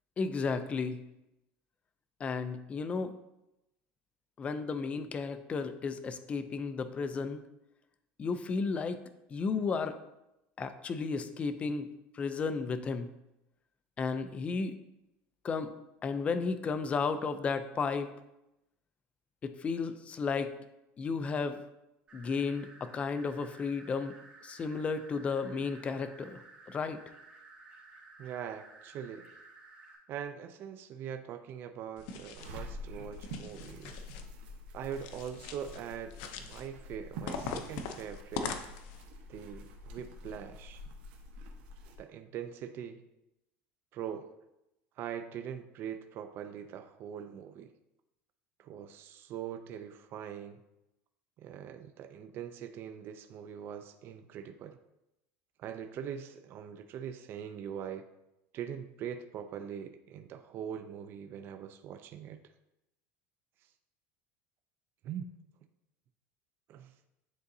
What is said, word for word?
Exactly. And you know, when the main character is escaping the prison, you feel like you are actually escaping prison with him. And he come and when he comes out of that pipe, it feels like you have gained a kind of a freedom similar to the main character, right? Yeah, actually. And uh, since we are talking about uh, must-watch movies, I would also add my fa- my second favorite, the Whiplash. The intensity, bro. I didn't breathe properly the whole movie. It was so terrifying, and the intensity in this movie was incredible. I literally, s- I'm literally saying you, I didn't breathe properly in the whole movie when I was watching it.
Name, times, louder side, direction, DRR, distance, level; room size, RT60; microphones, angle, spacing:
voice 1, 0.2-1.0 2.2-3.1 4.4-7.4 8.2-9.0 9.3-10.0 10.6-13.1 14.0-14.8 15.4-15.7 16.0-18.1 19.4-20.5 21.0-21.6 22.1-24.1 24.4-26.4 26.7-27.0, left 4 dB, 25° left, 10 dB, 0.4 m, -33 dB
sound 1, 22.1-30.0, right 3 dB, 25° right, 1.7 m, -54 dB
voice 2, 28.2-29.3 30.1-34.0 34.7-38.6 39.3-40.8 42.0-43.0 43.9-44.3 45.0-47.7 48.6-50.6 51.4-54.8 55.6-58.0 58.5-62.4 65.0-65.3 66.7-66.9, right 8 dB, 45° right, 7 dB, 0.4 m, -42 dB
sound 2, 32.0-32.6 33.1-34.3 34.9-35.8 36.1-36.7 37.3-39.0, left 5 dB, 70° left, 0.6 m, -41 dB
sound 3, 32.3-42.0, left 1 dB, 80° right, 1.0 m, -47 dB
9.5 x 3.8 x 2.7 m, 0.89 s
cardioid pair, 140°, 5 cm